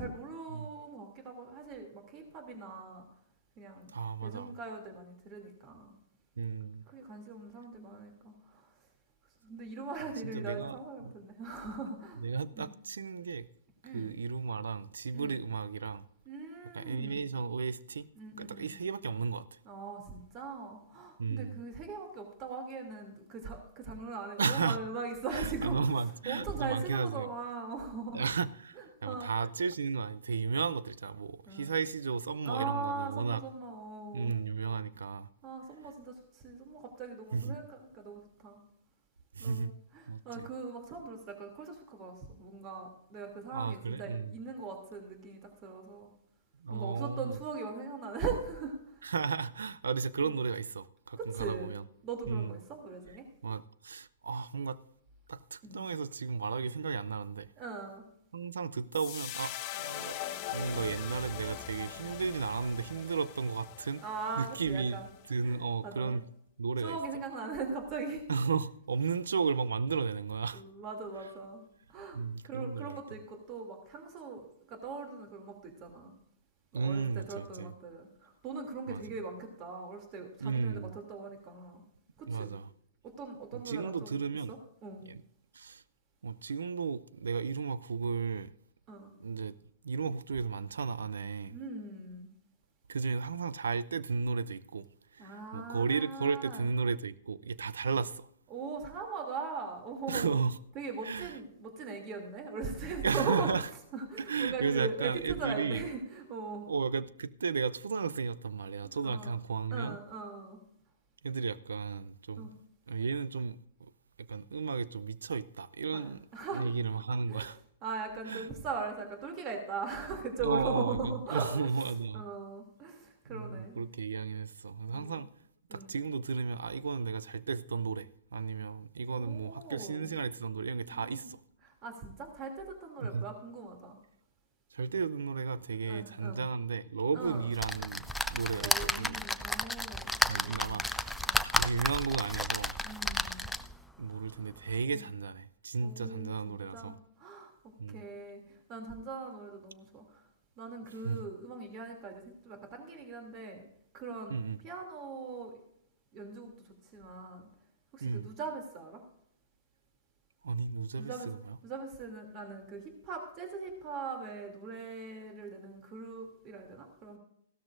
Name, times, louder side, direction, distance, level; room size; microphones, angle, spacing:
voice 1, 0.0-3.1 3.6-3.9 4.2-5.9 6.9-8.7 9.4-12.2 12.5-12.7 13.8-14.1 15.1-15.4 16.3-17.2 18.2-18.8 19.6-26.0 26.2-28.2 28.7-29.3 31.5-31.7 32.5-34.3 35.4-38.6 39.4-46.1 46.7-49.1 51.2-51.7 52.0-53.3 55.6-55.8 57.6-58.1 64.0-65.1 65.4-66.1 66.8-68.2 70.5-72.2 72.4-76.2 76.7-81.8 82.2-82.5 83.0-84.2 84.5-85.0 88.9-89.1 91.5-92.3 95.2-96.7 98.5-100.4 100.7-103.5 103.9-106.7 108.8-109.3 109.7-110.6 112.4-112.5 115.9-116.1 116.3-116.6 117.3-117.5 117.8-123.9 124.9-125.2 125.7-125.9 129.1-130.1 130.9-131.3 131.6-134.0 135.8-136.4 137.1-137.5 138.6-140.9 141.3-141.4 142.8-143.5 144.9-145.0 145.8-147.5 147.9-150.3 150.6-153.6 153.9-154.4 154.6-155.5 156.1-157.5 157.9-159.0 161.0-161.3 161.6-167.2, right 4 dB, 35° right, 2.7 m, -40 dB
voice 2, 3.9-4.6 6.4-6.8 10.2-10.7 11.0-11.1 12.2-13.5 13.9-16.0 16.7-18.1 18.4-19.6 21.2-21.6 24.4-24.8 25.3-27.3 28.1-33.4 34.1-35.3 37.3-37.6 39.3-39.7 40.1-40.5 43.5-44.4 46.6-47.4 49.0-51.8 52.3-52.5 53.4-54.8 55.3-57.5 58.3-60.2 60.5-64.0 64.4-65.0 65.3-66.3 66.6-67.0 68.3-70.6 72.1-73.0 76.7-77.7 78.9-79.0 80.4-81.0 82.3-82.7 83.5-84.5 85.1-85.2 85.5-85.8 86.2-88.5 89.2-89.6 89.8-91.6 92.9-94.9 95.1-98.3 100.1-100.6 101.0-101.4 103.0-103.6 104.2-105.8 106.7-110.0 111.2-112.5 112.9-113.9 114.2-116.2 116.5-117.6 118.2-118.5 120.4-122.2 123.3-125.3 125.7-131.4 133.0-133.2 134.7-139.2 140.3-142.8 144.0-147.0 147.8-148.0 151.0-151.2 154.3-154.6 158.0-158.3 160.4-161.6, right 5 dB, 80° right, 0.5 m, -34 dB
Swoosh FX Soft, 58.9-65.3, left 12 dB, 40° left, 1.0 m, -42 dB
sound 1, 137.6-143.8 144.4-144.5 144.7-144.8, left 1 dB, ahead, 0.5 m, -32 dB
15.5 x 13.0 x 2.6 m
hypercardioid pair, 115°, 0 cm